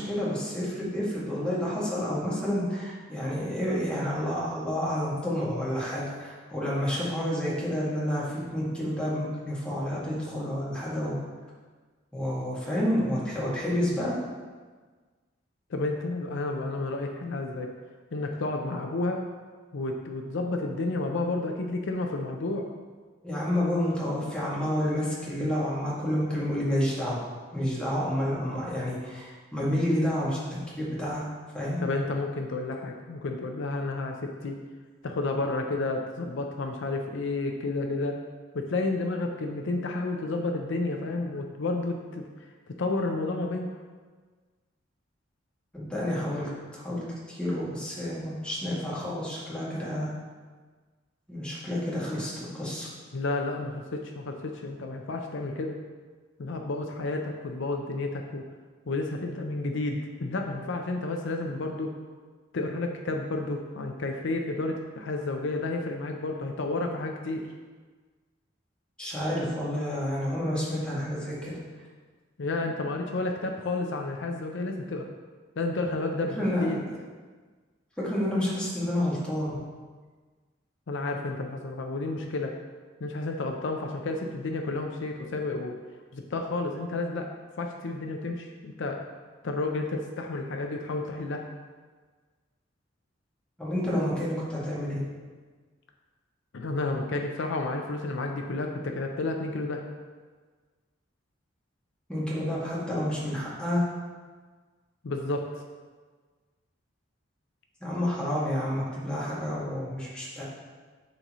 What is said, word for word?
مشكلة بس افرض افرض والله ده حصل أو مثلًا يعني إيه يعني الله الله أعلم طمع والّا حاجة، ولمّا شافوا حاجة زي كده إن أنا في اتنين كيلو دهب ممكن يرفعوا عليّا قضية خُلع والّا حاجة و و فاهم؟ وأتح وأتحبس بقى. طب أنت أنا أنا من رأيي تحلها إزاي؟ إنك تقعد مع أبوها وت وتضبّط الدنيا، وأبوها برضه أكيد ليه كلمة في الموضوع. يا عم أبويا متوفي، عمّها هو اللي ماسك الليلة وعمّها كل ما أكلمه يقول لي: "ما ليش دعوة، ما ليش دعوة." أومال أما يعني أومال مين اللي ليه دعوة مش أنت الكبير بتاعها، فاهم؟ طب أنت ممكن تقول لها حاجة، ممكن تقول لها إنها يا ستي تاخدها برّه كده تضبّطها مش عارف إيه كده، كده، وتلاقي إن دماغها بكلمتين تحاول تضبّط الدنيا فاهم، وت برضه ت تطوّر الموضوع ما بينكم. صدّقني حاولت، حاولت كتير وبس مش نافع خلاص شكلها كده شكلها كده خلصت القصة. لا، لأ، ما خلصتش، ما خلصتش، أنت ما ينفعش تعمل كده. ده هتبوظ حياتك وتبوظ دنيتك و... ولسه هتبدأ من جديد. لا ما ينفعش، انت بس لازم برضو تقرا لك كتاب برضو عن كيفية إدارة الحياة الزوجية، ده هيفرق معاك برضو، هيطورك في حاجات كتير. مش عارف والله يعني عمري ما سمعت عن حاجة زي كده. يعني انت ما قريتش ولا كتاب خالص عن الحياة الزوجية؟ لازم تقرا، لازم تقرا، خلي بالك ده الفكرة إن مفيد. الفكرة إن أنا مش حاسس إن أنا غلطان. انا عارف انت حصل غلط ودي مشكلة، مش حاسس انت غلطان، فعشان كده سبت الدنيا كلها ومشيت وسابق و- وسبتها خالص. انت لازم، لا ما ينفعش تسيب الدنيا وتمشي. انت انت الراجل، انت تستحمل الحاجات دي وتحاول تحلها. طب أنت لو مكاني كنت هتعمل إيه؟ انا لو مكاني بصراحة ومعايا الفلوس اللي معاك دي كلها كنت كتبت لها اتنين كيلو ده. ممكن ده حتى لو مش من حقها. بالظبط. يا عم حرام يا عم اكتب لها حاجة ومش مش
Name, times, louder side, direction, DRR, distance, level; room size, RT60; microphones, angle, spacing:
voice 1, 0.0-11.2 12.1-14.2 23.2-27.2 27.5-30.5 30.8-31.3 31.5-31.8 45.7-50.1 51.3-52.9 69.0-71.5 76.4-77.0 78.0-79.6 93.6-95.0 102.1-103.8 107.8-110.4, left 1 dB, 5° left, -8 dB, 1.9 m, -29 dB
voice 2, 15.7-17.7 18.1-19.2 19.7-22.6 31.8-34.6 35.0-38.2 38.5-42.2 42.8-43.7 53.1-55.8 56.4-58.4 58.9-61.9 62.5-67.5 72.4-75.1 75.6-76.8 80.9-82.5 83.0-85.8 86.1-87.3 87.6-89.0 89.4-91.4 96.5-99.8 105.0-105.5, left 2 dB, 70° left, 3 dB, 0.6 m, -31 dB
11.5 x 4.0 x 3.0 m, 1.4 s
head